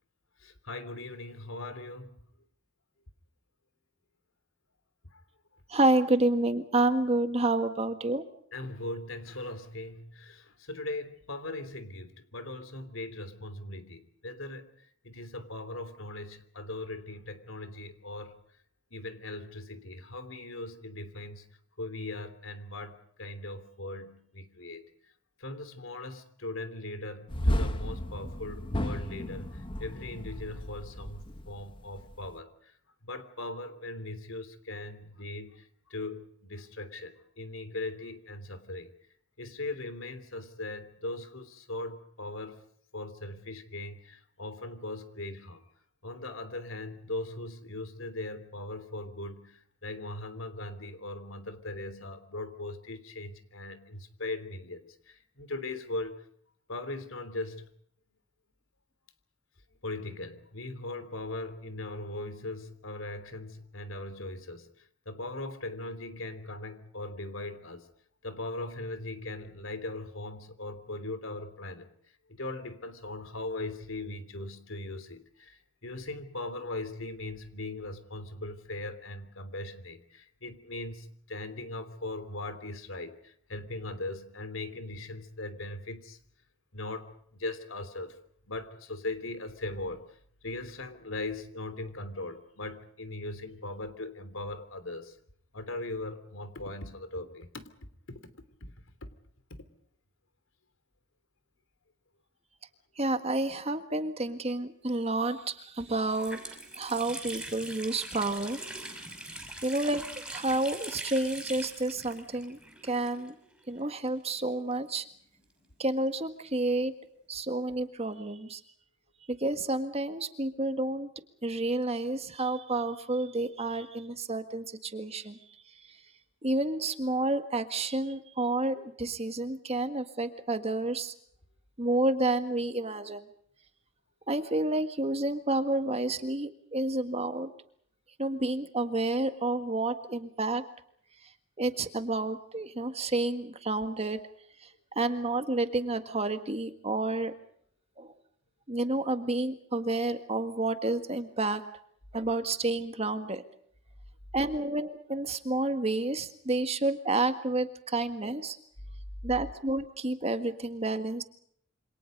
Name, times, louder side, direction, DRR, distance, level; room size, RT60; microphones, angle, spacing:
voice 1, 0.4-2.1 5.1-5.2 8.5-14.7 15.0-18.4 18.9-21.5 21.8-24.9 25.4-32.7 33.0-38.9 39.4-42.6 42.9-45.6 46.0-56.2 56.7-57.7 59.8-64.7 65.0-67.9 68.2-71.9 72.3-86.2 86.7-88.2 88.5-90.2 90.4-95.2 95.5-97.6 98.1-98.2 98.6-98.7 99.5-99.7 109.4-109.6, left 2 dB, 80° left, 11 dB, 3.0 m, -39 dB
voice 2, 5.7-8.2 103.0-106.4 106.8-108.6 109.6-110.0 110.3-113.3 113.7-115.1 115.8-116.9 117.3-118.6 119.3-121.1 121.4-125.4 126.4-131.1 131.8-133.2 134.3-137.5 138.2-140.6 141.6-144.2 144.9-147.3 148.0-148.1 148.7-151.6 152.1-153.4 154.3-158.6 159.2-161.2, right 2 dB, 30° right, 8 dB, 1.7 m, -29 dB
sound 1, 27.3-32.3, equal, 25° left, 1.5 m, -33 dB
Water tap faucet, 105.3-105.4 105.8-113.5 113.8-113.9 114.7-116.3, right 1 dB, 5° right, 5.8 m, -43 dB
28.0 x 26.0 x 5.4 m, 0.66 s
head